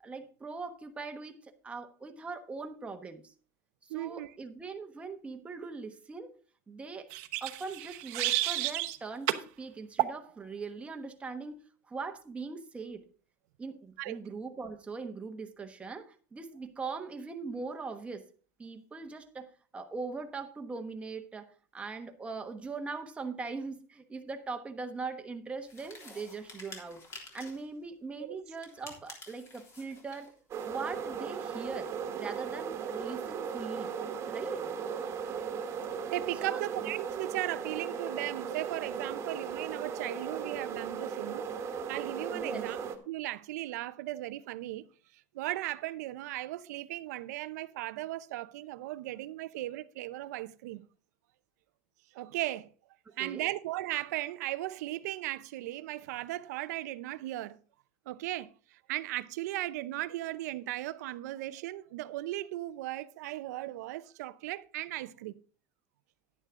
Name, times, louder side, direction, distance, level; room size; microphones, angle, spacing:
voice 1, 0.0-3.3 3.8-6.3 6.7-7.1 7.4-11.6 11.9-13.1 13.6-18.3 18.6-27.0 27.3-30.3 30.7-33.9 34.3-34.7 36.4-36.6 42.3-42.7 53.2-53.5, right 4 dB, 15° right, 1.2 m, -41 dB
voice 2, 3.9-4.3 14.0-14.2 28.2-28.4 36.1-41.4 41.9-44.9 45.3-50.9 52.1-52.7 53.1-57.6 58.1-65.4, right 16 dB, 80° right, 0.7 m, -37 dB
sound 1, 7.1-9.0 9.3-9.5 10.0-10.2, right 17 dB, 60° right, 1.0 m, -31 dB
sound 2, 25.6-27.7 28.5-30.3, left 3 dB, 30° left, 3.3 m, -50 dB
sound 3, 30.5-43.0, right 7 dB, 30° right, 1.6 m, -37 dB
11.0 x 9.9 x 3.7 m
supercardioid pair, 135°, 9 cm